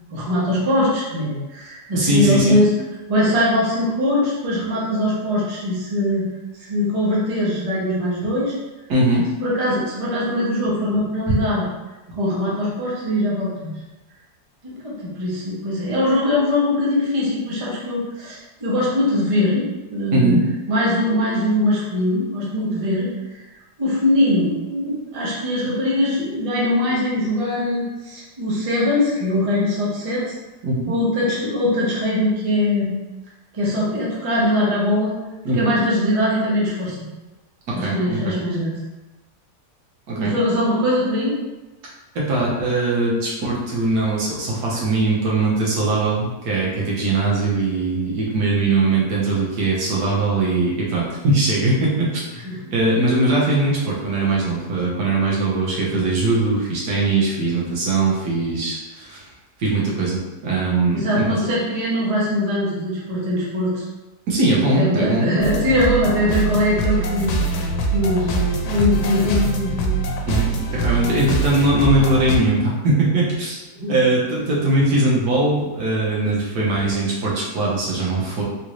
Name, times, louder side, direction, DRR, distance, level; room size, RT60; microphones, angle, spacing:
voice 1, 0.0-2.7 3.1-6.3 6.6-8.5 9.4-11.7 12.1-13.7 14.6-20.3 20.7-23.4 23.8-30.2 30.9-32.9 33.5-35.1 35.5-37.0 37.7-38.7 40.2-41.3 52.4-52.7 60.9-63.8 64.6-67.4 67.9-70.0 73.7-74.0, left 1 dB, 25° right, -6 dB, 0.8 m, -21 dB
voice 2, 1.9-2.6 8.9-9.3 11.3-11.4 20.1-20.4 30.6-30.9 35.4-35.7 37.7-38.3 40.1-40.3 42.1-52.2 52.7-59.2 59.6-61.4 64.3-65.3 70.3-70.5 70.7-73.6 73.9-78.4, right 2 dB, 80° right, -5 dB, 1.5 m, -20 dB
sound 1, 65.4-72.4, right 3 dB, 85° left, 1.2 m, -23 dB
3.8 x 2.6 x 3.0 m, 1.1 s
omnidirectional pair, 1.7 m